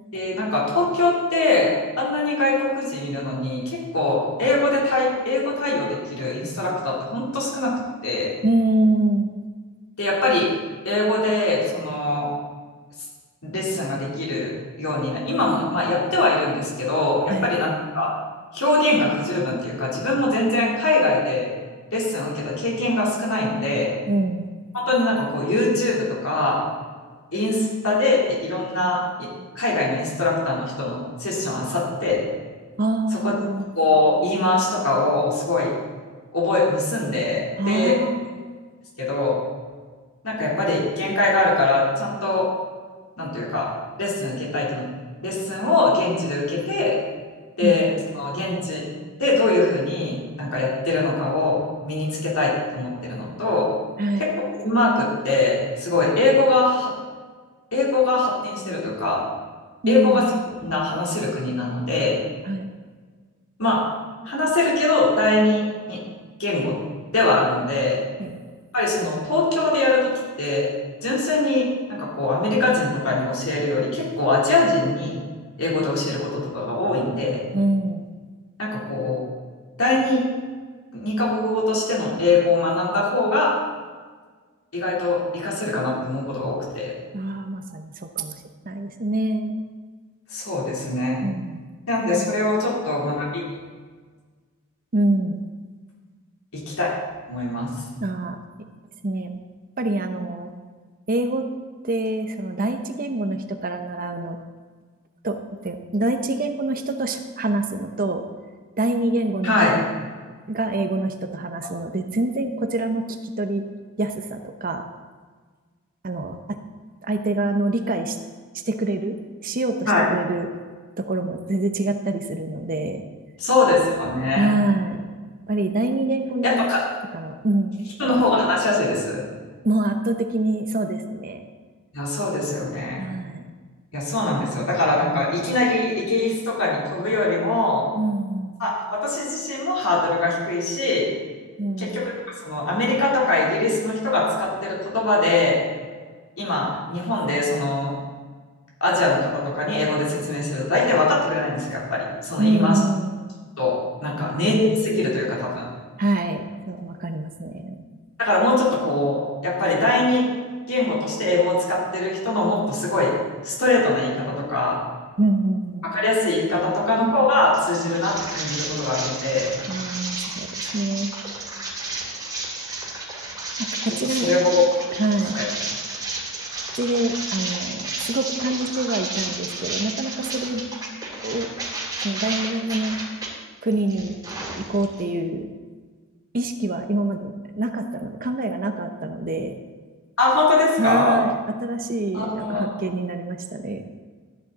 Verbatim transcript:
で、なんか東京って、あんなに外国人いるのに、結構英語で対英語対応できるインストラクターってほんと少なくって。うーん。で、やっぱり英語でその、すレッスンができるようにね、今も、ま、やってはいるんですけど、やっはい。ぱりなんか、表現が不十分っていうか、自分も全然海外でレッスンを受けた経験が少ないので、うん。ほんとになんかこう YouTube とか、インスタで、いいろんな、い海外のインストラクターの人のセッション漁って、あそこあ。こう言い回しとかをすごい覚え盗んで、あで、あ。すけど、なんかやっぱり限界があるから、ちゃんと、なんというか、レッスン受けたいとレッスンを現地で受けて、うん。で、その現地でどういう風になんかやってるのかを身につけたいと思ってるのと、はい。結構デンマークってすごい英語がは英語が発展してるとか、英語がすうん。ごいみんな話せる国なのではい。ま、話せるけど、第二に言語ではあるので、はい。ぱりその東京でやる時って、純粋になんかこうアメリカ人とかに教えるより、結構アジア人に英語で教えることとかが多いんでうん。なんかこう、第二にかこくごとしての英語を学んだ方が意外と活かせるかなって思うことが多くて。ああ、まさにそうかもしれないですね。そうですね。うん。なんでそれをちょっと学びうん。いきたい、思います。ああ、いいですね。やっぱりあの、英語ってその第一言語の人から習うのとで、第一言語の人とし話すのと、第二言語のはい。人が英語の人と話すので、全然こちらの聞き取りやすさとか、あの、あ相手側の理解ししてくれるしようとしてくれるところも全然違ったりするので。そうですよね。はい。やっぱり第二言語のやっぱ、かとかのうん。人の方が話しやすいです？もう圧倒的にそうですね。あ、そうですよね。はい。いや、そうなんですよ。だからなんかいきなりイギリスとかに飛ぶよりも、うん。ま、私自身もハードルが低いし、うん。結局なんかそのアメリカとかイギリスの人が使ってる言葉で、今、日本でその、アジアの方とかに英語で説明すると大体分かってくれないんですよ、やっぱり。そのう言い回しん。と、なんかネイティブすぎるというか、多分。はい、そう、分かりますね。だからもうちょっとこう、やっぱり第二言語として英語を使ってる人のもっとすごいストレートな言い方とかうんうんうん。分かりやすい言い方とかの方が通じるなって感じることがあるので。ああ、そうですね。なんかこちらでそれをはい。はい。で、あの、すごく感じてはいたんですけど、なかなかそれを、その第二言語の国に行こうっていう意識は今までなかったの考えがなかったのであ、ほんとですか？はい、新しいなんか発ああ。見になりましたね。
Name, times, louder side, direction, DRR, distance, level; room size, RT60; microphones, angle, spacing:
voice 1, 0.1-1.7 2.0-8.3 10.0-10.5 10.9-12.3 13.4-14.5 14.8-18.1 18.5-21.5 21.9-23.9 24.9-26.6 27.3-29.3 29.6-32.2 33.2-33.3 33.8-35.7 36.3-38.0 39.0-39.4 40.2-42.5 43.2-43.7 44.0-44.8 45.2-47.0 47.6-48.9 49.2-51.6 51.8-53.7 54.2-54.3 54.6-56.9 57.7-59.2 59.9-60.2 60.6-62.2 63.6-63.8 64.3-66.0 66.4-66.8 67.1-68.0 68.7-70.7 71.0-75.2 75.6-77.4 78.6-79.2 79.8-80.2 80.9-83.5 84.7-86.9 90.3-91.3 91.9-93.6 96.5-96.9 97.3-97.7 109.4-109.7 119.9-120.0 123.4-124.5 126.4-126.8 128.0-129.2 131.9-133.0 133.9-137.9 138.6-141.1 141.8-142.1 142.4-145.6 146.4-147.9 148.8-152.8 153.6-153.8 154.0-155.6 158.2-160.3 160.7-163.1 163.4-164.8 165.9-169.5 174.0-174.6 175.4-175.5 190.2-191.2 192.1-192.7, left 2 dB, 85° left, -4 dB, 3.6 m, -22 dB
voice 2, 8.4-9.4 17.3-17.5 24.1-24.5 32.8-33.7 37.6-38.4 47.6-47.8 54.0-54.2 59.8-60.3 62.4-62.7 68.2-68.4 77.5-78.1 87.1-89.6 91.2-91.6 92.1-92.2 94.9-95.4 98.0-98.4 99.0-99.4 99.8-100.5 101.1-101.5 101.8-104.4 105.2-108.2 108.8-109.8 110.5-113.6 114.0-114.8 116.0-116.6 117.0-118.2 118.7-119.2 119.4-120.5 121.0-123.0 124.3-125.1 125.5-126.8 127.1-127.7 129.6-131.5 133.0-133.4 137.9-138.5 141.6-142.1 152.4-153.2 154.1-154.4 156.0-157.8 165.2-165.8 169.7-171.1 173.6-174.3 175.0-175.4 176.8-180.7 181.2-181.5 182.0-183.0 183.6-184.1 184.6-185.5 186.3-189.6 190.8-193.8, right 2 dB, 40° right, 7 dB, 0.9 m, -25 dB
sound 1, 167.5-183.3 183.7-185.0, right 2 dB, 20° right, 2.7 m, -32 dB
13.5 x 9.4 x 4.1 m, 1.5 s
head